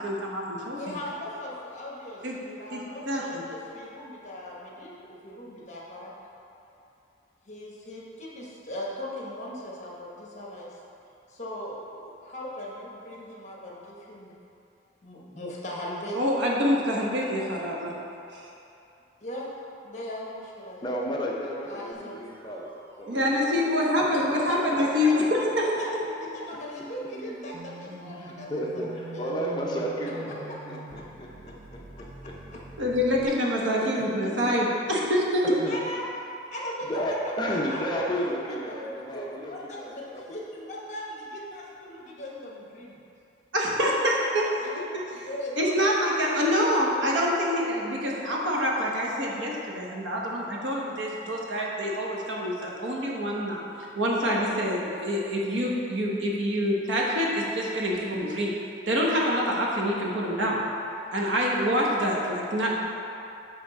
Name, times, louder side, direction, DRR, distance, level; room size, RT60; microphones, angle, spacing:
voice 1, 0.0-1.0 2.2-2.3 2.7-3.4 16.1-17.9 18.3-18.4 23.1-25.7 32.8-35.4 43.5-44.5 45.6-53.6 54.0-58.5 58.9-60.6 61.1-62.8, equal, 85° right, -3 dB, 1.1 m, -26 dB
voice 2, 0.7-6.1 7.5-10.8 11.3-14.3 15.0-16.2 19.2-19.5 19.8-21.0 21.7-22.3 24.5-25.2 25.6-25.9 26.3-29.3 31.9-32.3 33.6-34.0 35.7-36.0 36.5-37.8 38.7-43.0 43.8-45.7 46.6-46.7, left 1 dB, 40° left, -4 dB, 1.1 m, -39 dB
voice 3, 20.8-22.7 23.0-23.7 24.0-24.6 28.1-32.6 33.8-34.1 35.4-35.8 36.9-40.4, equal, 25° left, -3 dB, 0.7 m, -33 dB
sound 1, 21.9-33.2, right 1 dB, 40° right, 0.7 m, -46 dB
7.7 x 3.4 x 5.7 m, 2.8 s
head